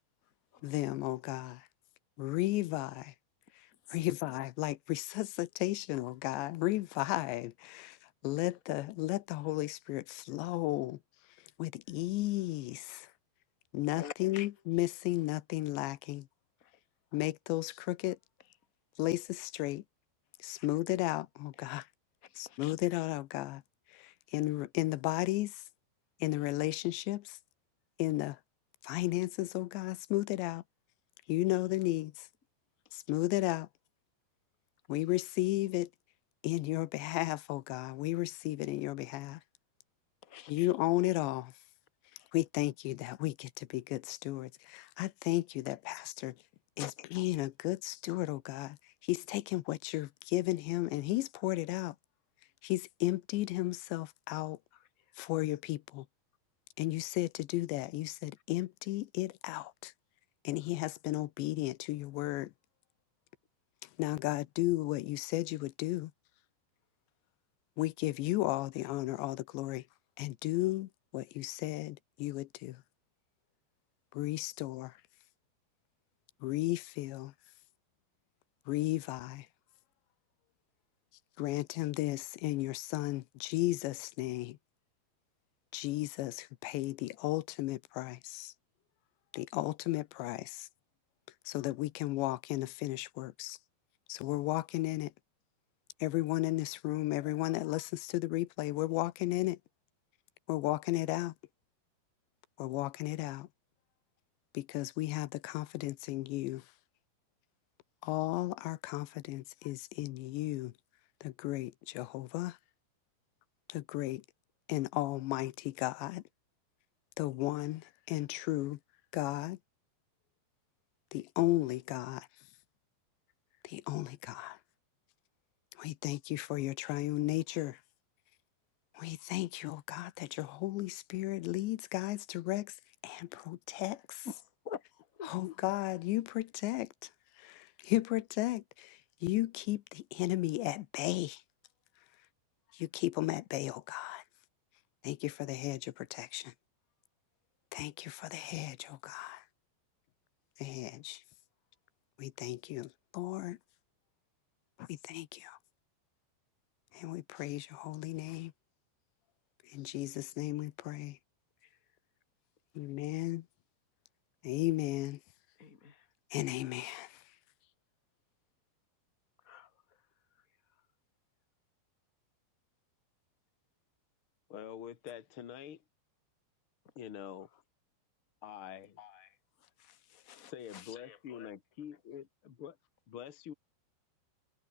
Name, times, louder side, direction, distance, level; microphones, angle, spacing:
voice 1, 0.6-1.7 2.2-3.1 3.9-8.0 8.2-11.0 11.6-13.1 13.7-16.3 17.1-18.2 19.0-19.8 20.4-21.9 22.4-23.6 23.9-25.6 26.2-27.4 28.0-28.4 28.8-30.6 31.3-32.3 32.9-33.7 34.9-35.9 36.4-39.4 40.5-41.5 42.3-46.3 46.8-48.8 49.0-52.0 52.6-54.6 55.2-56.1 56.8-59.9 60.4-62.5 64.0-66.1 67.8-69.8 70.2-72.8 74.1-74.9 76.4-77.3 78.7-79.5 81.4-84.6 85.7-88.5 89.3-90.7 91.5-93.6 94.1-95.1 96.0-99.6 100.5-101.3 102.6-103.5 104.5-106.6 108.0-110.7 111.2-112.6 113.7-114.2 114.7-116.2 117.2-118.8 119.1-119.6 121.1-122.3 123.6-124.6 125.8-127.8 128.9-132.8 133.0-134.3 135.2-137.1 137.4-141.4 142.7-144.2 145.0-146.5 147.7-149.4 150.6-151.2 152.2-153.6 154.8-155.6 156.9-158.5 159.7-161.2 162.8-163.5 164.4-165.2 166.3-167.2, left 18 dB, 85° left, 3.2 m, -34 dB
voice 2, 14.0-14.5 16.6-16.8 20.5-20.7 21.7-21.8 22.2-22.7 40.2-40.5 42.2-42.3 45.6-45.7 46.8-47.0 54.7-54.9 55.2-55.3 133.3-133.4 134.2-135.6 161.6-161.8 165.6-166.1 169.4-169.7 179.0-179.3 179.6-181.5, left 8 dB, 30° left, 1.5 m, -48 dB
voice 3, 174.5-175.8 176.9-177.5 178.4-179.0 180.5-182.8 183.1-183.5, left 10 dB, 70° left, 1.3 m, -46 dB
omnidirectional pair, 5.0 m